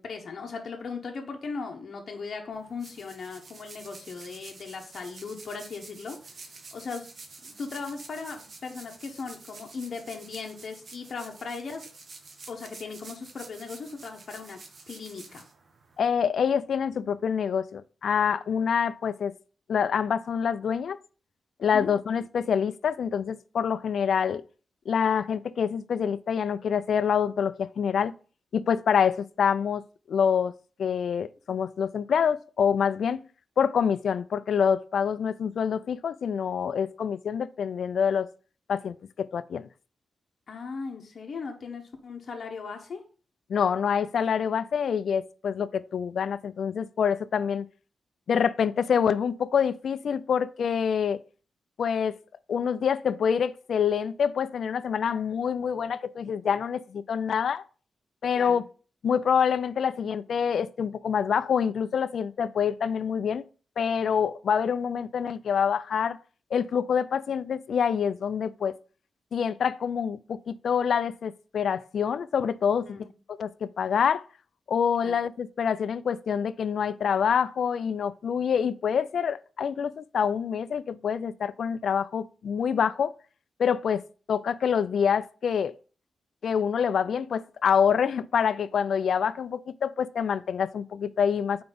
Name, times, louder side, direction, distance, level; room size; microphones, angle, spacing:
voice 1, 0.0-6.4 6.7-7.1 7.4-11.9 12.5-15.4 21.6-21.9 40.5-43.0 58.3-58.6 72.8-73.1 75.0-75.2, left 4 dB, 60° left, 1.0 m, -38 dB
sound 1, 2.5-16.1, right 3 dB, 50° right, 0.9 m, -49 dB
voice 2, 16.0-19.3 19.7-21.0 21.6-24.4 24.9-28.1 28.5-29.8 30.1-30.5 30.8-33.2 33.6-38.3 38.7-39.7 43.5-47.7 48.3-51.2 51.8-52.2 52.5-57.6 58.2-58.6 59.0-63.5 63.8-66.2 66.5-68.7 69.3-73.0 73.3-74.2 74.7-83.1 83.6-84.0 84.3-85.7 86.4-91.6, left 7 dB, 75° left, 0.3 m, -26 dB
4.7 x 3.9 x 5.2 m
wide cardioid pair, 115°, 0 cm